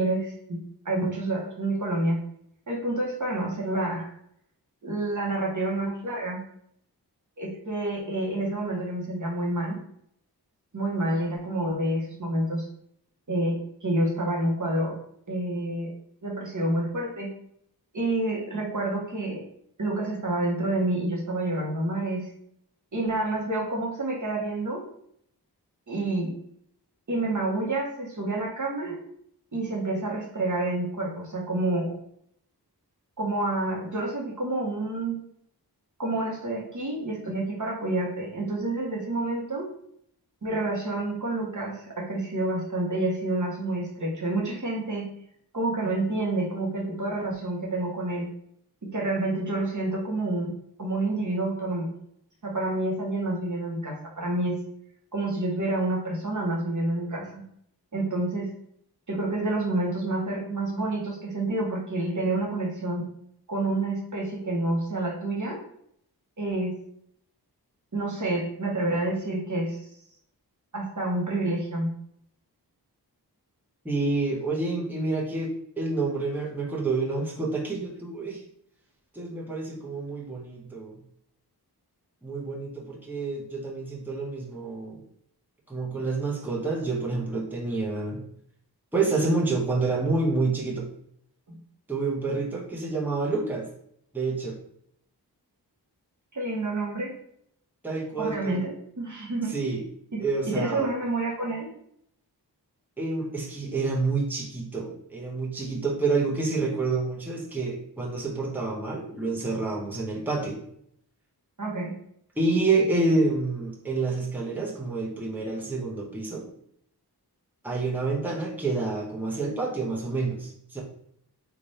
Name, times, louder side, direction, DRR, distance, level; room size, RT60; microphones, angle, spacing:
voice 1, 0.0-2.2 2.7-4.1 4.8-6.4 7.4-9.8 10.7-12.7 13.3-15.0 15.3-15.9 16.2-17.3 17.9-19.4 19.8-22.3 22.9-24.8 25.9-26.3 27.1-29.0 29.5-32.0 33.2-35.2 36.0-39.7 40.4-45.1 45.5-48.3 48.8-51.9 52.4-54.5 55.1-57.4 57.9-58.5 59.1-63.0 63.5-65.6 66.4-66.7 67.9-69.9 70.7-71.9 91.5-91.6 96.3-97.1 98.2-99.5 100.1-101.7 111.6-111.9, right 2 dB, 50° right, -2 dB, 1.0 m, -28 dB
voice 2, 73.8-78.4 79.1-81.0 82.2-85.0 85.7-88.2 88.9-90.9 91.9-93.7 94.1-94.6 97.8-98.6 99.5-99.8 100.2-100.9 103.0-110.6 112.3-116.5 117.6-120.8, right 3 dB, 5° right, -3 dB, 0.9 m, -28 dB
3.3 x 2.5 x 4.1 m, 0.69 s
wide cardioid pair, 55°, 40 cm